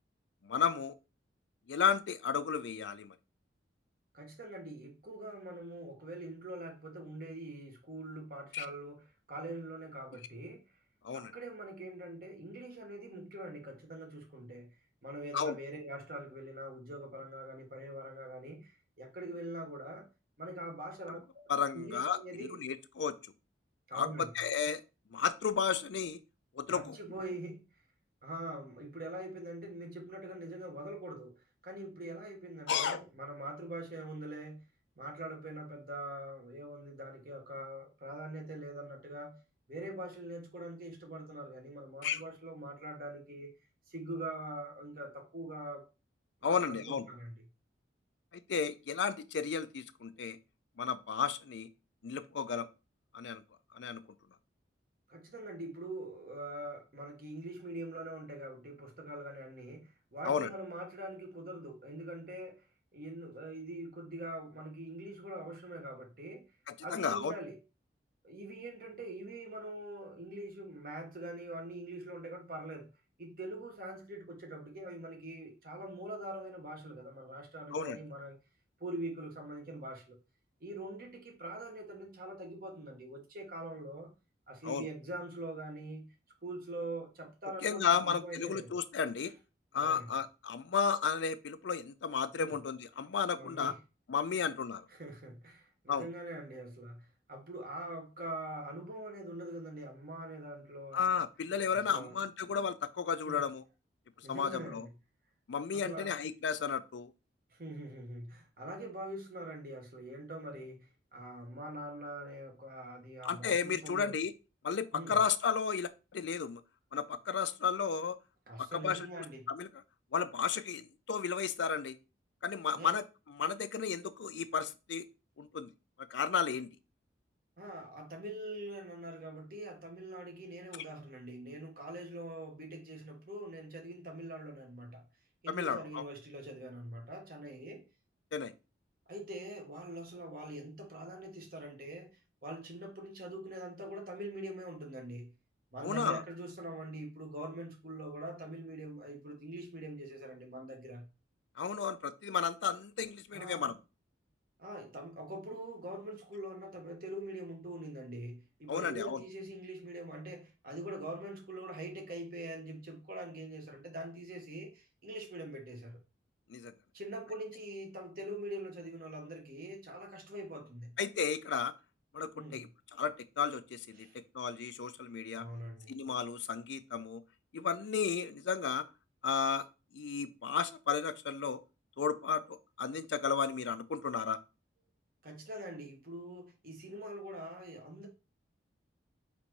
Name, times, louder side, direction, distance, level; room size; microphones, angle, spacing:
voice 1, 0.4-1.0 1.7-3.1 8.5-8.6 11.0-11.3 15.3-15.6 21.5-22.2 22.6-23.1 23.9-24.8 25.1-26.2 26.5-27.0 32.7-33.0 42.0-42.2 46.4-47.0 48.5-50.4 50.8-51.7 52.0-52.7 53.1-53.4 53.7-54.0 60.2-60.5 66.7-67.3 77.7-78.0 84.6-84.9 87.6-89.3 89.7-93.7 94.1-94.9 95.9-96.1 100.9-103.6 104.3-104.9 105.5-107.1 113.2-114.3 114.6-116.6 116.9-118.2 118.6-119.1 119.5-119.7 120.1-121.9 122.4-125.0 125.4-125.7 126.1-126.7 135.5-136.0 138.3-138.5 145.8-146.2 151.6-153.8 158.7-159.2 166.5-166.7 171.0-171.7 172.1-172.7 173.0-174.1 174.3-175.5 175.9-177.2 177.5-178.8 179.2-179.6 179.9-181.6 182.0-184.4, left 6 dB, 75° left, 0.4 m, -33 dB
voice 2, 4.1-9.0 9.3-10.6 11.1-14.7 15.0-20.1 20.4-22.6 23.9-24.3 26.7-27.7 28.2-31.3 31.6-34.6 35.0-39.4 39.7-43.5 43.9-45.9 46.4-47.3 55.1-62.6 62.9-66.4 66.8-67.6 68.2-72.9 73.2-78.4 78.8-80.2 80.6-84.1 84.5-86.1 86.4-88.7 89.8-90.1 92.4-92.5 93.3-93.7 94.3-94.5 94.9-101.0 101.9-102.1 103.3-103.4 104.2-104.9 105.7-106.1 107.5-114.1 114.9-115.1 118.5-119.5 122.7-123.0 127.6-135.0 135.4-137.8 139.1-142.1 142.4-145.3 145.7-151.1 153.3-153.7 154.6-166.0 166.9-171.0 172.3-172.7 174.0-174.2 175.4-175.9 185.2-188.1, right 1 dB, 50° right, 1.1 m, -44 dB
4.1 x 2.6 x 4.5 m
head